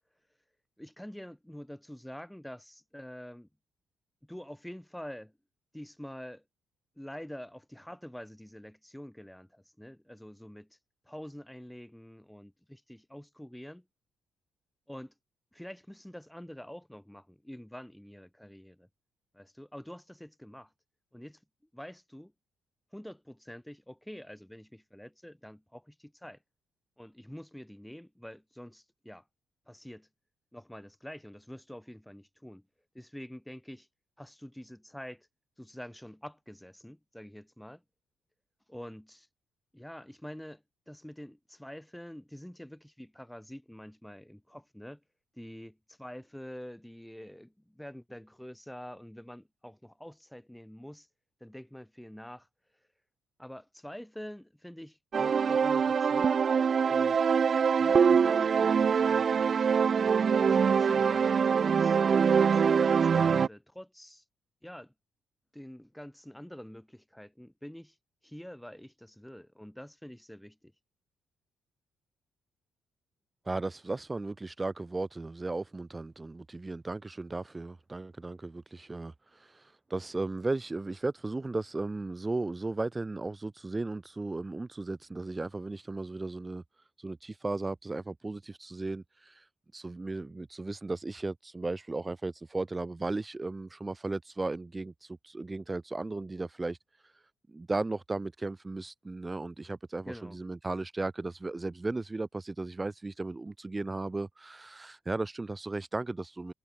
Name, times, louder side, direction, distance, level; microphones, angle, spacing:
voice 1, 0.8-3.5 4.2-5.3 5.7-6.4 7.0-10.8 11.1-13.8 14.9-15.1 15.5-18.9 19.3-20.7 21.1-21.4 21.7-22.3 22.9-26.4 27.0-29.2 29.7-30.1 30.5-32.6 32.9-33.9 34.2-35.3 35.6-37.8 38.7-39.3 39.7-45.0 45.3-51.1 51.4-52.5 53.4-56.4 56.9-57.2 57.8-59.6 60.0-62.8 63.1-64.2 64.6-64.9 65.5-68.0 68.2-70.6 100.1-100.4, equal, 5° left, 5.2 m, -46 dB
sound 1, 55.1-63.5, right 6 dB, 45° right, 0.8 m, -24 dB
voice 2, 73.4-86.6 87.0-96.8 97.0-97.2 97.5-106.5, right 2 dB, 20° right, 1.1 m, -36 dB
cardioid pair, 90°, 0 cm